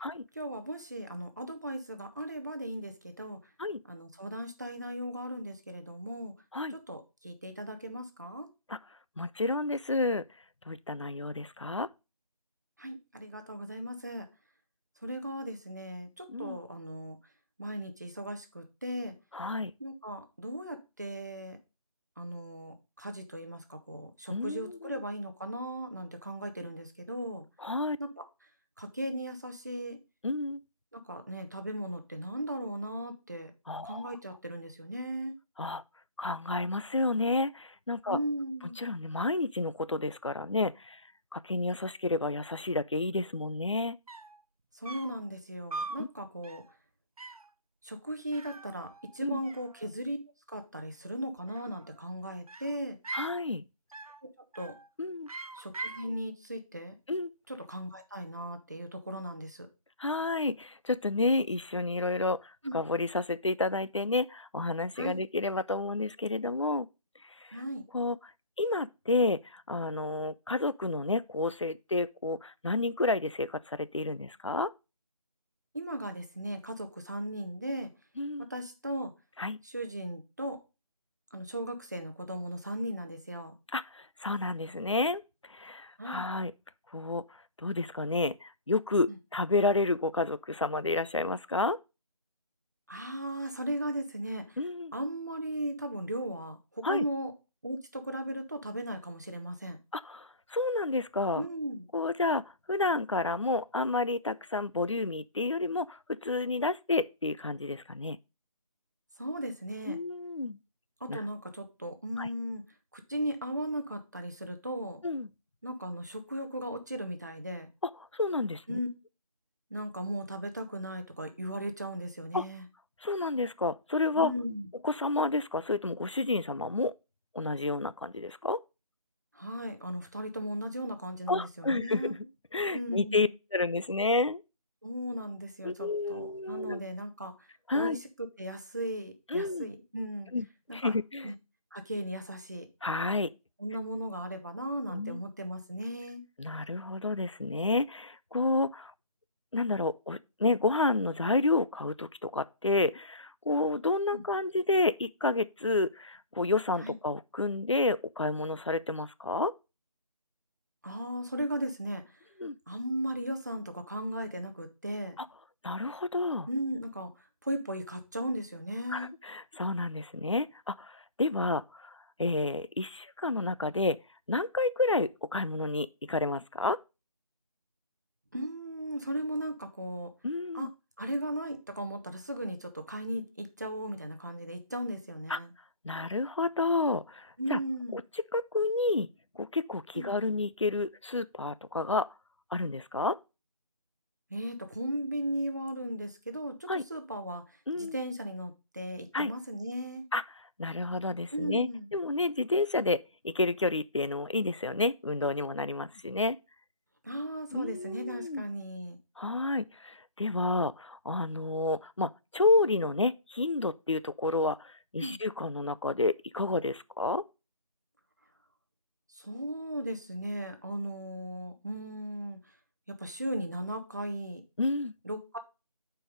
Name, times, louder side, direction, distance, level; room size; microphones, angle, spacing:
voice 1, 0.4-3.4 3.9-6.3 6.7-8.5 12.8-14.3 15.0-17.2 17.6-19.2 19.8-21.6 22.2-27.4 28.0-28.2 28.8-30.0 30.9-33.5 33.8-35.4 38.1-38.8 44.7-46.6 47.8-50.2 50.5-53.0 54.5-54.8 55.5-57.0 57.5-59.7 62.6-62.8 65.0-65.2 67.5-67.8 75.7-77.9 78.4-79.1 79.6-80.6 81.3-83.5 86.0-86.2 89.1-89.2 92.9-94.6 94.9-97.3 97.6-99.8 101.4-101.9 109.2-110.0 111.0-112.6 112.9-115.0 115.6-117.7 118.7-118.9 119.7-122.6 124.2-124.7 129.3-132.1 132.7-133.3 134.8-137.3 137.7-140.3 140.7-140.9 141.2-141.3 141.7-142.7 143.6-146.2 154.1-154.2 156.8-157.0 160.8-162.0 162.7-165.2 166.5-167.1 167.4-169.1 178.3-180.1 180.5-180.7 181.0-185.5 187.4-188.0 189.9-190.1 194.3-197.4 197.8-200.1 201.3-201.9 207.0-209.0 215.0-215.2 219.1-222.4 223.0-224.4 225.0-225.4, right 1 dB, 30° right, 0.8 m, -37 dB
voice 2, 9.2-10.2 10.7-11.9 16.3-16.6 19.3-19.7 24.3-25.0 27.6-28.0 30.2-30.6 33.7-34.1 35.6-35.8 36.2-38.2 38.8-41.0 41.3-44.0 46.0-46.1 49.2-49.4 53.1-53.6 55.0-55.3 57.1-57.3 60.0-66.9 67.4-67.6 67.9-68.2 68.6-74.7 78.2-78.5 79.4-79.6 83.7-85.2 85.5-86.5 86.9-87.2 87.6-91.8 94.6-94.9 96.8-97.0 99.9-101.5 101.9-102.4 102.7-108.2 109.9-110.6 111.1-111.2 112.2-112.3 115.0-115.3 117.8-118.8 122.3-122.4 123.0-124.3 124.8-126.9 127.3-128.6 131.3-132.2 132.5-134.4 135.6-136.8 137.7-138.0 139.3-139.7 140.3-140.5 140.7-141.3 142.8-143.3 144.9-145.2 146.4-148.9 149.5-159.5 162.4-162.6 165.2-165.3 165.6-166.5 168.9-174.0 174.3-176.8 180.2-180.7 185.3-185.4 185.8-187.6 187.9-189.1 189.4-192.1 192.5-193.2 196.7-196.8 197.7-198.0 199.1-199.3 200.1-200.2 200.6-203.0 203.2-206.4 207.5-208.4 209.2-217.2 224.6-224.9, left 3 dB, 55° left, 0.4 m, -30 dB
sound 1, 44.1-44.4 44.9-45.2 45.7-46.1 46.4-46.7 47.2-47.5 48.3-49.2 49.4-50.1 51.4-52.0 52.5-53.4 53.9-54.2 54.5-54.9 55.3-56.1, right 3 dB, 75° right, 0.6 m, -42 dB
7.3 x 4.6 x 5.1 m
figure-of-eight pair, 170°, 19 cm